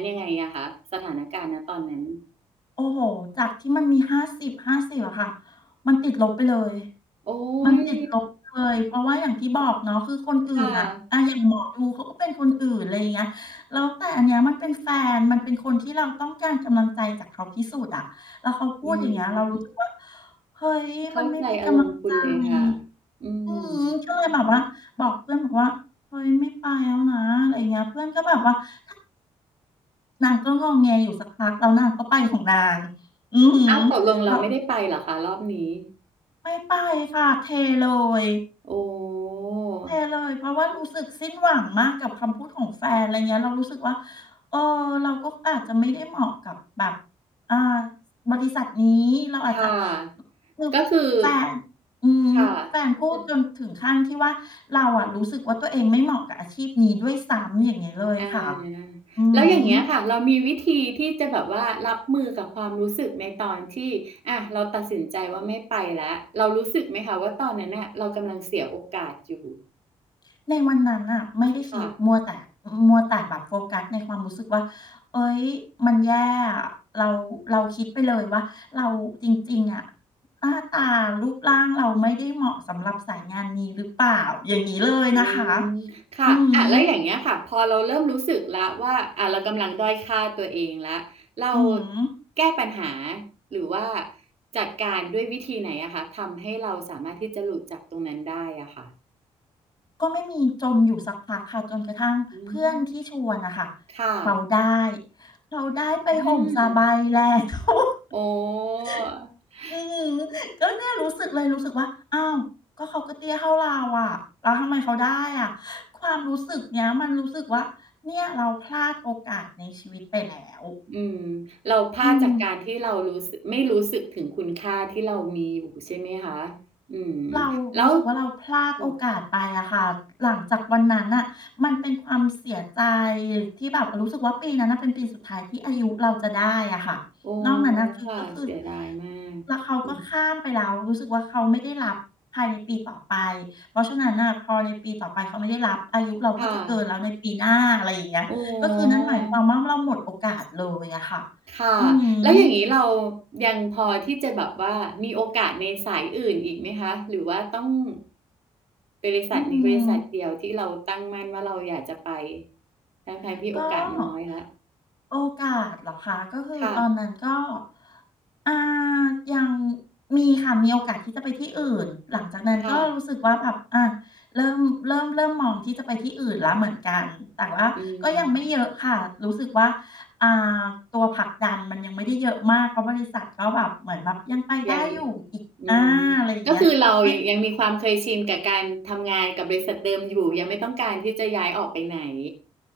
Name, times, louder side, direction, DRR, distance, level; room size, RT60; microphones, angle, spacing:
voice 1, 0.0-2.2 7.3-8.1 10.6-11.0 18.8-19.4 21.1-22.8 23.2-23.9 33.7-35.8 38.7-39.9 49.5-50.1 50.7-51.3 52.3-52.7 53.1-53.2 58.2-69.6 71.7-71.9 85.1-91.8 92.4-93.2 93.5-94.1 94.5-98.9 102.3-102.8 103.9-104.3 106.1-106.8 108.1-109.3 109.5-109.8 120.9-126.6 126.9-127.5 127.7-128.0 128.8-128.9 137.2-139.4 139.8-140.0 146.4-146.8 148.3-149.4 151.5-158.0 159.0-162.4 163.1-164.4 166.6-166.8 172.6-172.9 177.8-178.4 184.6-185.0 185.6-186.1 186.5-192.3, right 5 dB, 55° right, 4 dB, 2.4 m, -25 dB
voice 2, 2.8-5.3 5.8-6.9 7.6-8.2 8.5-10.9 11.1-21.8 22.1-22.7 23.5-25.7 26.1-28.8 30.2-32.9 33.3-33.9 34.3-34.4 36.4-38.4 39.9-46.9 47.5-47.9 48.3-49.9 50.6-50.7 51.2-51.5 52.0-52.5 52.7-58.6 59.2-59.8 70.5-79.8 80.4-85.6 86.3-86.8 91.5-92.1 100.0-103.7 104.2-107.9 108.8-109.0 109.7-112.4 112.8-117.7 118.0-120.7 122.0-122.4 127.3-137.0 137.4-138.8 139.5-142.0 142.3-151.3 151.8-152.5 159.3-160.0 163.2-164.1 165.1-167.6 167.9-168.0 168.5-169.8 170.1-171.0 171.2-185.2 185.7-186.6, left 3 dB, 35° left, 5 dB, 6.4 m, -23 dB
28.0 x 10.0 x 2.4 m, 0.30 s
supercardioid pair, 50°, 13 cm